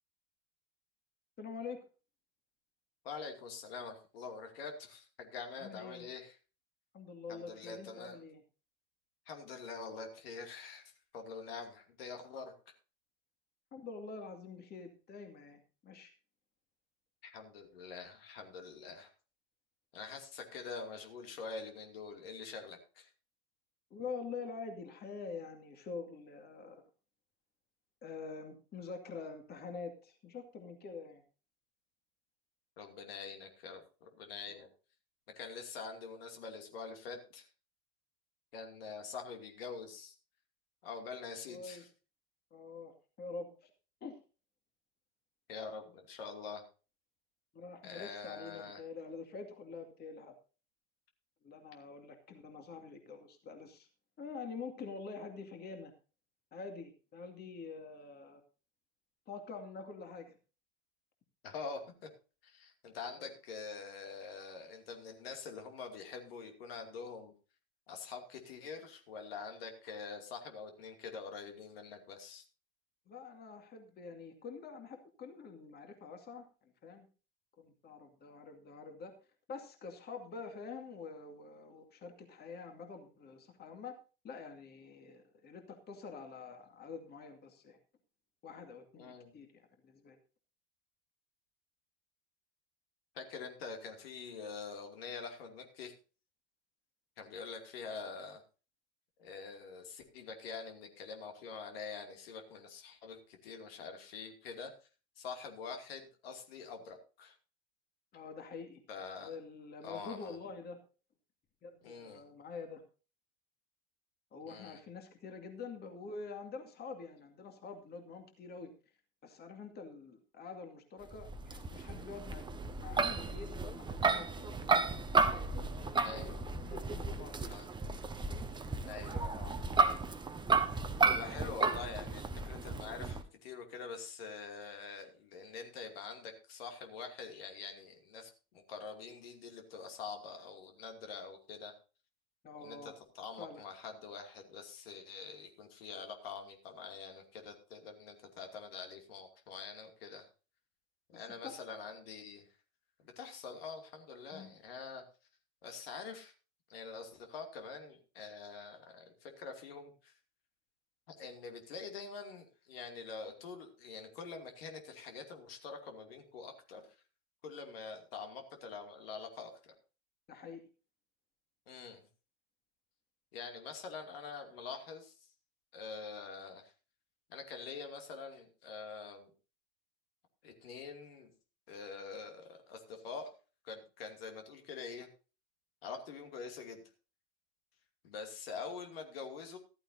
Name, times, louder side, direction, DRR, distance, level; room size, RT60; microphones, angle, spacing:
voice 1, 1.4-1.8 5.6-6.1 6.9-8.4 13.7-16.1 23.9-26.8 28.0-31.2 34.5-34.7 41.5-41.8 42.5-43.7 44.0-44.2 47.5-50.3 51.4-53.9 54.2-55.9 56.5-58.4 59.3-60.3 63.1-63.3 73.1-77.1 77.6-79.1 79.5-84.0 84.2-87.8 88.4-90.2 108.1-108.8 109.2-110.8 111.6-112.8 114.3-118.7 119.2-122.5 122.8-124.8 125.3-126.1 126.6-127.5 142.4-142.9 143.4-143.6 151.1-151.6 154.3-154.5 170.3-170.6, left 4 dB, 30° left, 4 dB, 2.3 m, -46 dB
voice 2, 3.0-6.3 7.3-8.2 9.3-12.5 17.2-19.1 19.9-23.1 32.8-34.7 35.4-37.5 38.5-40.1 40.8-41.9 45.5-46.6 47.8-48.8 61.4-62.1 62.4-67.3 67.9-72.4 89.0-89.3 93.1-95.9 97.2-98.4 99.2-104.7 105.2-107.4 108.9-109.4 109.8-110.4 111.8-112.2 114.4-114.8 126.0-126.5 127.5-127.7 128.8-129.6 131.1-141.7 142.6-150.3 151.1-152.4 153.0-155.0 155.6-156.3 156.7-160.1 161.2-166.9 167.4-169.7 171.7-172.0 173.3-175.1 175.7-176.7 177.3-179.3 180.4-181.3 181.7-183.3 183.6-185.1 185.8-186.8 188.0-189.6, left 5 dB, 60° left, 4 dB, 2.7 m, -45 dB
sound 1, 121.1-133.2, right 4 dB, 15° right, 1.3 m, -33 dB
14.5 x 14.5 x 2.7 m, 0.34 s
figure-of-eight pair, 80°, 33 cm